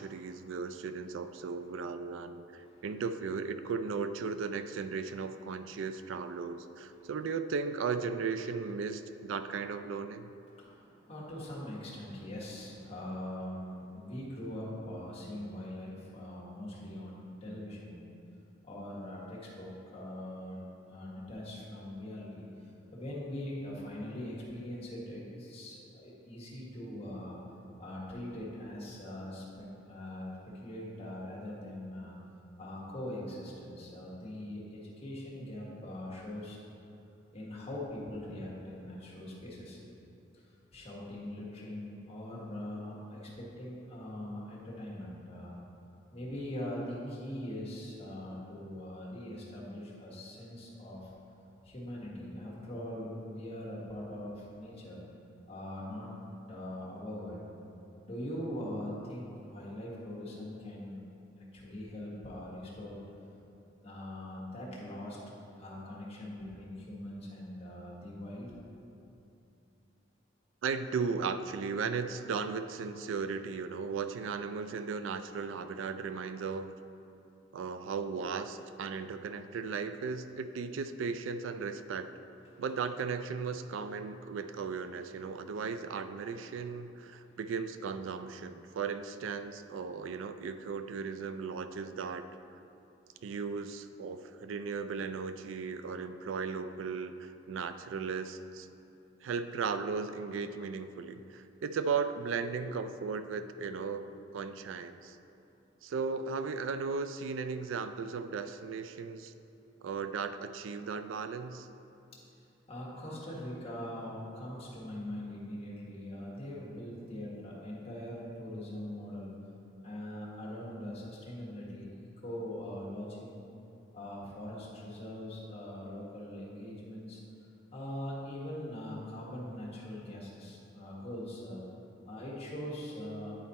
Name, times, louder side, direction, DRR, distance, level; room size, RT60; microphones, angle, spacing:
voice 1, 0.0-10.3 70.6-76.8 77.5-82.1 82.6-92.3 93.2-98.7 99.2-104.1 104.3-105.2 105.8-109.3 109.8-111.7, right 5 dB, 90° right, 10 dB, 0.3 m, -36 dB
voice 2, 10.5-18.1 18.6-27.4 27.8-32.1 32.6-36.6 37.3-39.8 40.3-40.4 40.7-45.6 46.1-51.1 51.6-55.0 55.5-56.1 56.5-57.4 58.0-61.0 61.4-63.0 63.8-65.2 65.6-68.5 82.4-82.6 87.3-87.4 112.7-119.3 119.8-121.9 122.2-123.4 123.9-127.2 127.7-131.6 132.0-133.3, left 1 dB, 35° left, -5 dB, 1.5 m, -42 dB
9.8 x 4.2 x 4.1 m, 2.8 s
head